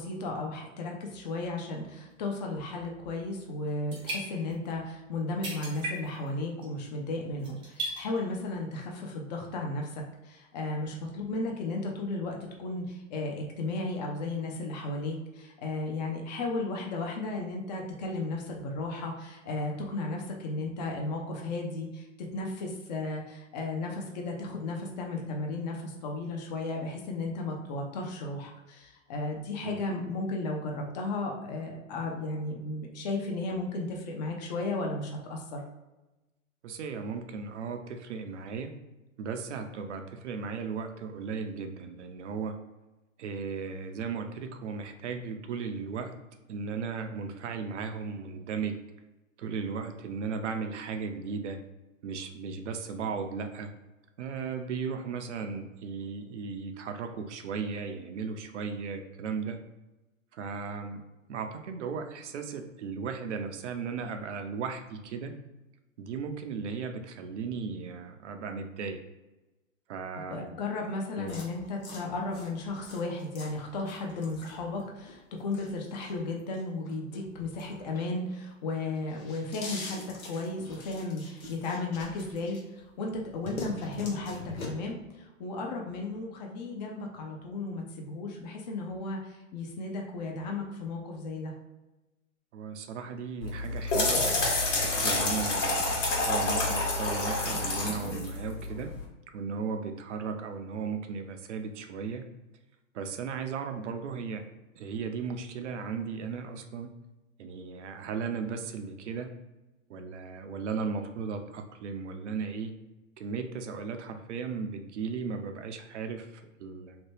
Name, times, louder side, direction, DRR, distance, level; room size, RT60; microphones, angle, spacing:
voice 1, 0.0-22.1 22.3-35.6 70.3-84.4 84.6-91.5, left 2 dB, 35° left, 0 dB, 0.5 m, -34 dB
Liquor bottle liquid slosh - lid on then lid off, 3.3-3.4 3.7-4.7 5.0-5.1 5.4-6.3 6.6-6.9 7.4-8.2 8.7-8.8, right 2 dB, 15° right, 0.6 m, -36 dB
voice 2, 36.6-38.7 39.2-42.6 43.2-46.1 46.5-48.8 49.4-51.6 52.0-53.7 54.2-59.6 60.3-61.0 61.3-65.4 66.0-69.0 69.9-70.4 71.2-71.3 92.5-94.2 94.8-98.9 99.3-102.2 102.9-104.5 104.8-106.9 107.4-109.3 109.9-112.7 113.2-117.0, right 5 dB, 60° right, 6 dB, 0.5 m, -36 dB
sound 1, 71.3-78.4 78.7-82.8 83.1-84.7, left 3 dB, 90° left, 0.9 m, -44 dB
sound 2, 93.4-99.0, left 2 dB, 60° left, 1.3 m, -28 dB
2.9 x 2.1 x 3.2 m, 1.0 s
hypercardioid pair, 125°, 41 cm